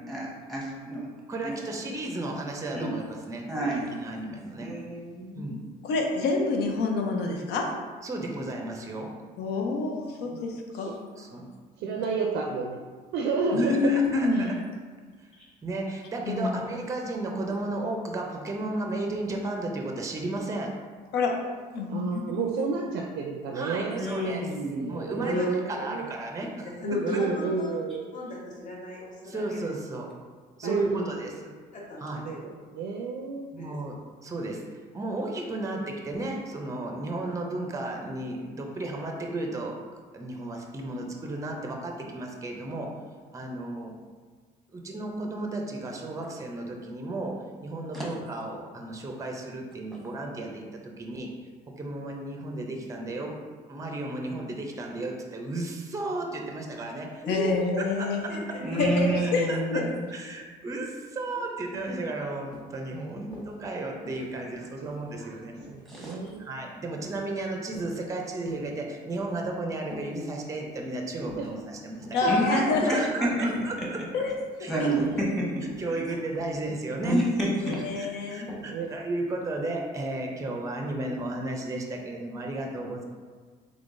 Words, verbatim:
これはきっとシリーズのお話だと思いますね。はい。アニメのね。これ全部日本のものですか？そうでございますよ。おお、そうですか。知らないよ多分。ね、だけどアメリカ人の子供の多くがポケモンがメイドインジャパンだということは知りません。あら、あもうそうなっちゃってるからね。はい、そうです。もう生まれた時からあるからね。日本だと知らない。そうそうそう。そういうことです。はい。もうそうです。もう大きくなってきてね、その日本の文化にどっぷりハマってくると、日本はいいものを作るなって分かってきますけれども、あのうちの子供たちが小学生の時にも日本の文化をあの紹介するっていうのをボランティアで行った時に、ポケモンは日本でできたんだよ、マリオも日本でできたんだよって言って、うっそーって言ってましたからね。えー、うっそーって言ってましたから、本当に本当かよっていう感じで、そんなもんですよね。はい、でもちなみにあの地図、世界地図広げて日本がどこにあるか指さしてってみんな中国の方指してました教育って大事ですよね。ということで、えー、今日はアニメのお話でしたけれども、ありがとうございます。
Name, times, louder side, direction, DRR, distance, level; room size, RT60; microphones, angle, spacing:
voice 1, 0.1-1.1 1.4-1.6 2.7-2.9 3.5-3.9 4.6-5.6 23.9-24.9 47.9-48.0 58.6-60.0 65.9-66.2 72.3-73.5 74.7-76.0 77.0-77.8, right 1 dB, ahead, -5 dB, 1.0 m, -29 dB
voice 2, 1.3-4.7 5.3-5.6 8.0-9.1 11.2-11.5 13.5-14.5 15.2-15.3 15.6-20.7 23.5-24.5 24.9-26.7 29.2-30.1 30.6-31.6 32.0-32.3 33.5-34.0 34.2-34.6 34.9-39.8 40.1-42.9 43.3-43.9 44.7-51.3 51.8-53.4 53.7-57.2 57.8-58.6 59.2-59.8 60.1-65.5 66.4-72.4 72.8-74.0 74.6-74.7 75.8-77.2 78.0-83.0, right 2 dB, 20° right, 1 dB, 0.5 m, -34 dB
voice 3, 5.8-7.7 9.4-10.9 13.5-14.5 16.3-16.5 21.1-21.3 21.7-22.6 57.3-58.4 58.8-59.9 72.1-73.0 74.1-74.3 74.6-74.7 77.6-78.5, left 3 dB, 80° left, 2 dB, 0.6 m, -27 dB
voice 4, 11.8-12.8 13.1-13.9 14.3-14.5 21.9-24.0 24.6-26.1 27.0-28.0 30.6-31.4 32.3-33.5 65.2-65.4 65.7-66.4 71.4-71.5 72.2-72.6 78.6-78.9, right 5 dB, 85° right, 1 dB, 0.4 m, -31 dB
voice 5, 26.8-27.7 28.1-29.6 30.6-30.9 31.7-32.4 33.6-33.7 57.2-57.5 58.3-58.4 61.5-61.8 74.8-74.9, left 2 dB, 50° left, -3 dB, 1.0 m, -34 dB
sound 1, 61.7-62.0 62.5-63.6 64.0-65.1 65.6-66.5 67.0-67.3 67.6-68.0 68.5-69.4 69.9-70.1 70.5-70.8 71.2-71.5 72.0-72.3 72.7-73.0 73.3-73.8 74.2-74.5 74.8-75.2 75.7-76.0 76.3-76.6 77.0-77.3 77.6-78.0 78.5-78.7 79.0-79.1, left 1 dB, 25° left, 1.0 m, -45 dB
3.7 x 3.3 x 2.5 m, 1.5 s
cardioid pair, 110°, 17 cm